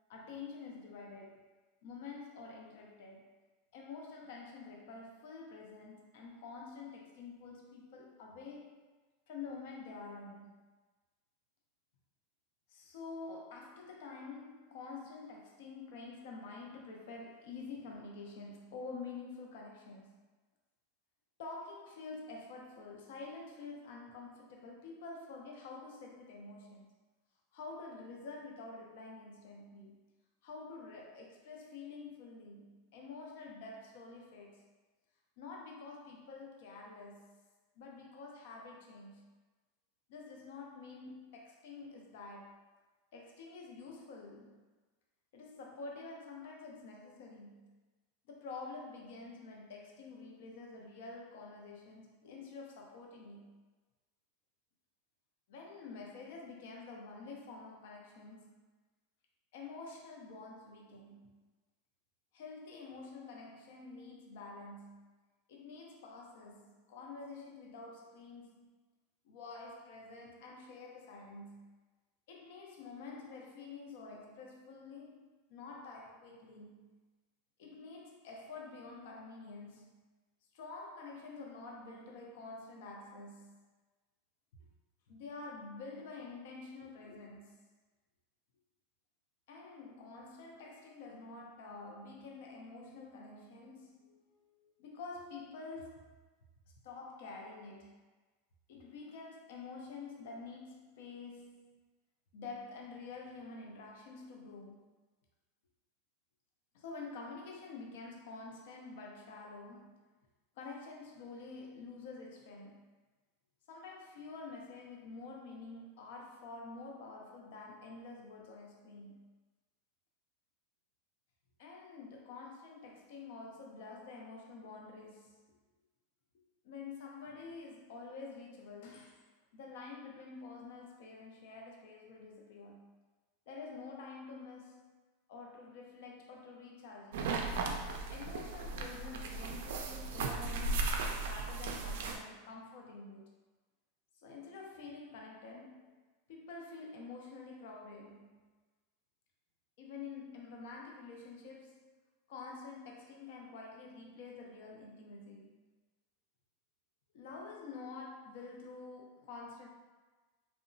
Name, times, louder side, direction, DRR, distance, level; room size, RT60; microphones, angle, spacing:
voice 1, 0.1-1.5 1.8-3.3 3.7-8.8 9.3-10.6 12.7-20.2 21.4-26.9 27.5-30.0 30.4-34.6 35.4-37.3 37.8-39.2 40.1-42.6 43.1-44.6 45.3-47.8 48.3-53.5 55.5-58.6 59.5-61.3 62.3-65.1 65.5-68.7 69.2-71.7 72.3-76.9 77.6-80.0 80.5-83.6 85.1-87.6 89.5-96.3 96.8-97.9 98.7-101.8 102.3-104.8 106.7-110.1 110.6-112.8 113.7-119.2 121.6-125.4 126.6-129.3 129.5-132.9 133.5-134.8 135.3-137.3 138.1-143.3 144.2-145.9 146.3-148.3 149.8-151.9 152.3-155.6 157.1-159.7, left 4 dB, 70° left, 0 dB, 0.5 m, -48 dB
sound 1, 137.1-142.2, right 3 dB, 80° right, 0.3 m, -36 dB
2.8 x 2.1 x 2.5 m, 1.3 s
supercardioid pair, 130°, 0 cm